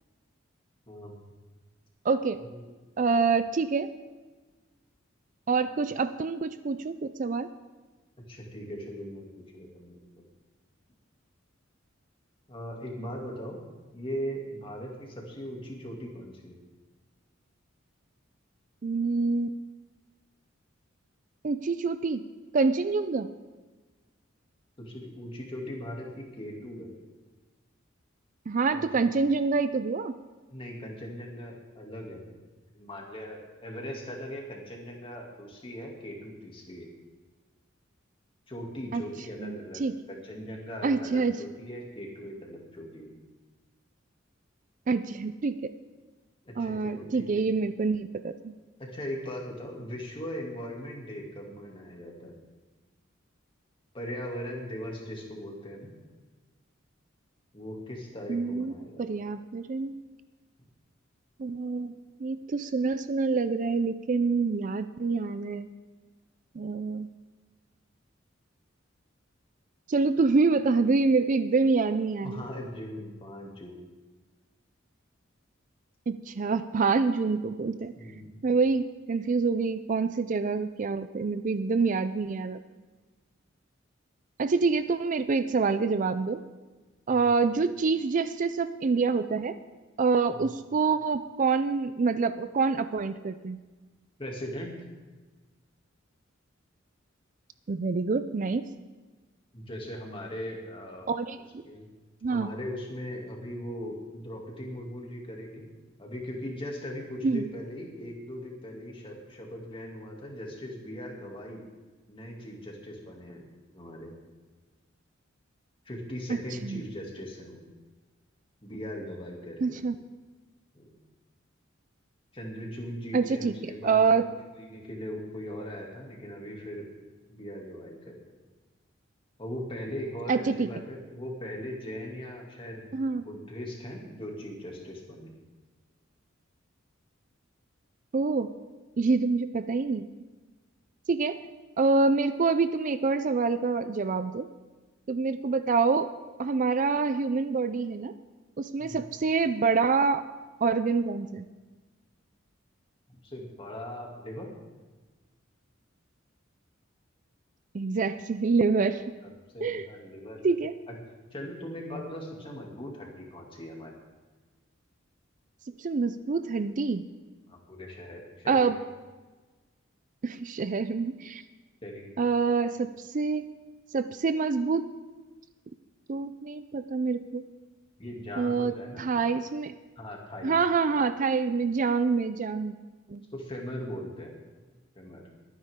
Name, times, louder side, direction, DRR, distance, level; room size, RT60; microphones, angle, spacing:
voice 1, 0.9-1.2 2.4-2.6 8.3-10.0 12.5-13.6 13.9-16.6 24.8-26.9 28.7-29.1 30.5-32.2 32.7-36.9 38.5-43.1 46.4-47.3 48.8-52.3 53.9-55.9 57.5-59.0 72.2-73.8 78.0-78.3 87.1-87.2 90.3-90.4 94.2-94.7 99.5-101.1 101.6-101.9 102.3-105.6 106.0-111.6 112.1-113.4 113.7-114.1 115.8-117.6 118.6-119.6 120.7-120.9 122.3-124.0 124.5-126.9 127.3-128.3 129.4-132.9 133.1-135.3 148.8-149.0 153.1-154.5 159.2-160.6 160.9-161.0 161.3-163.9 167.5-168.7 171.8-172.1 178.0-179.1 180.0-180.6 180.9-181.1 183.3-184.3 185.0-185.2, equal, 25° left, -1 dB, 2.5 m, -39 dB
voice 2, 2.0-2.4 3.0-3.9 5.5-7.5 18.8-19.5 21.4-22.2 22.5-23.3 28.5-30.1 38.9-39.0 39.4-39.9 40.8-41.4 44.9-45.7 46.6-48.5 58.3-59.9 61.4-61.9 62.2-65.7 66.5-67.1 69.9-72.4 76.1-77.9 78.4-82.6 84.4-86.4 87.1-89.6 90.0-93.6 97.7-98.6 101.1-101.4 102.2-102.5 107.2-107.4 116.3-116.8 119.6-120.0 123.1-124.3 130.3-130.7 132.9-133.3 138.1-138.5 139.0-140.1 141.1-141.4 141.8-144.5 145.1-146.1 146.4-148.1 148.6-150.3 150.6-151.5 157.7-159.1 159.6-159.9 160.4-160.7 165.8-167.0 168.5-168.8 170.2-171.4 172.2-173.5 173.9-174.8 176.1-177.4 178.4-179.7 180.4-182.7 183.1-183.2, right 4 dB, 40° right, 12 dB, 0.4 m, -26 dB
22.0 x 9.7 x 3.7 m, 1.3 s
head